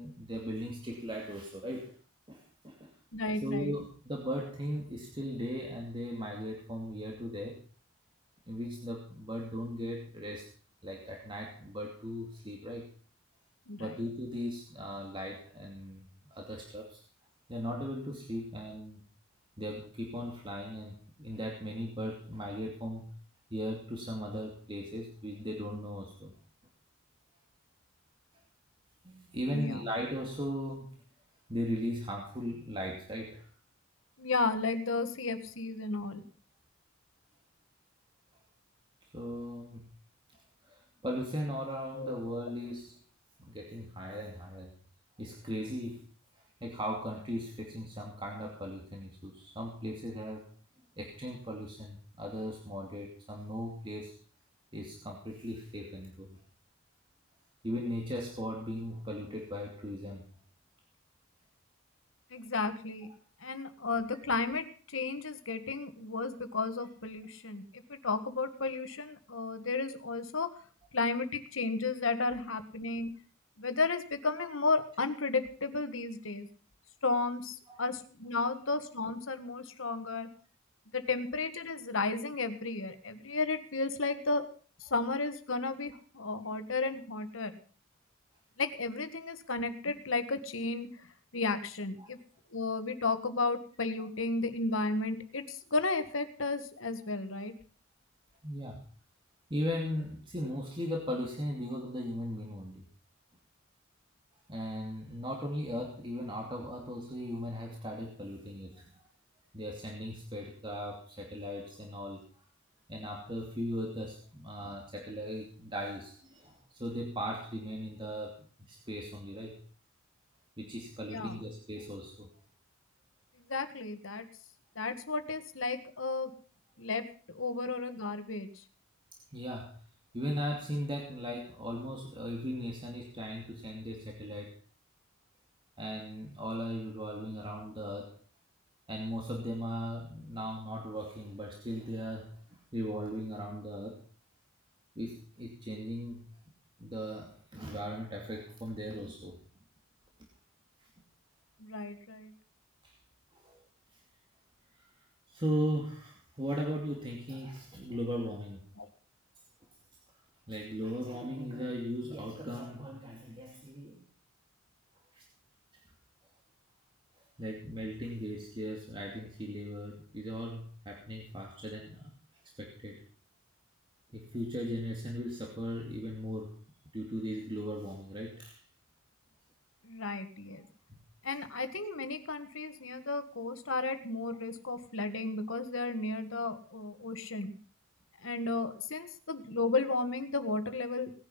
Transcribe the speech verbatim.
they're building stick light also, right? Right, right. So the bird thing is still day and they migrate from year to day, in which the bird don't get rest. Like at night, bird do sleep, right? But Right. due to these uh, light and other stuffs, they're not able to sleep and they keep on flying. And in that, many birds migrate from here to some other places which they don't know also. Even Yeah. light also, they release harmful lights, right? Yeah, like the C F Cs and all. So pollution all around the world is getting higher and higher. It's crazy, like how countries facing some kind of pollution issues. Some places have extreme pollution, others moderate. Some no place is completely safe anymore. Even nature spot being polluted by tourism. Exactly. And uh, the climate change is getting worse because of pollution. If we talk about pollution, uh, there is also climatic changes that are happening. Weather is becoming more unpredictable these days. Storms are s- now the storms are more stronger. The temperature is rising every year. Every year it feels like the summer is gonna be uh, hotter and hotter, like everything is connected like a chain reaction. If uh, we talk about polluting the environment, it's gonna affect us as well, right? Yeah. Even see mostly the pollution is because of the human being only. And not only Earth, even out of Earth also human have started polluting it. They are sending spacecraft, satellites and all. And after a few years the uh, satellite dies. So the parts remain in the space only, right? Which is polluting Yeah, the space also. exactly. That's that's what is like a leftover or a garbage. Yeah. Even I've seen that like almost every nation is trying to send their satellite and all are revolving around the earth, and most of them are now not working but still they are revolving around the earth, which is changing the environment effect from there also. Right, right. So what about you thinking global warming? Like global warming is a huge outcome, like melting glaciers, rising sea level is all happening faster than expected. The future generation will suffer even more due to this global warming, right? Right, yes. And I think many countries near the coast are at more risk of flooding because they are near the uh, ocean. And uh, since the global warming, the water level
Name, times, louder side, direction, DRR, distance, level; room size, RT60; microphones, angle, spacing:
voice 1, 0.0-1.9 2.3-2.9 3.4-7.6 8.5-10.5 10.8-12.9 13.8-17.0 17.5-19.0 19.6-23.1 23.5-26.3 29.0-30.9 31.5-33.5 39.1-39.9 40.6-42.9 43.4-44.7 45.2-46.1 46.6-50.5 51.0-54.1 54.7-56.4 57.6-60.2 77.7-77.8 92.0-92.1 98.4-98.8 99.5-102.8 104.5-109.0 109.5-112.2 112.9-119.6 120.6-122.3 129.3-129.8 130.1-134.5 135.8-138.1 138.9-144.0 145.0-146.2 146.8-149.4 150.8-150.9 152.8-153.0 153.3-153.6 154.7-154.9 155.3-158.6 160.5-164.1 165.1-165.2 167.4-172.1 172.6-173.0 174.1-176.6 176.9-178.6, equal, 25° right, 0 dB, 2.6 m, -38 dB
voice 2, 3.1-3.7 13.7-14.0 29.5-29.8 34.2-36.2 41.9-42.1 62.3-63.1 63.4-70.5 70.9-73.1 73.6-76.5 77.0-80.3 80.9-84.5 84.8-87.5 88.6-91.1 91.3-92.2 92.5-97.5 121.1-121.4 123.4-124.2 124.7-126.3 126.8-128.6 151.6-152.3 158.8-158.9 179.8-180.7 181.2-187.5 188.2-191.1, left 3 dB, 80° left, 9 dB, 1.7 m, -33 dB
18.5 x 10.5 x 5.7 m, 0.41 s
head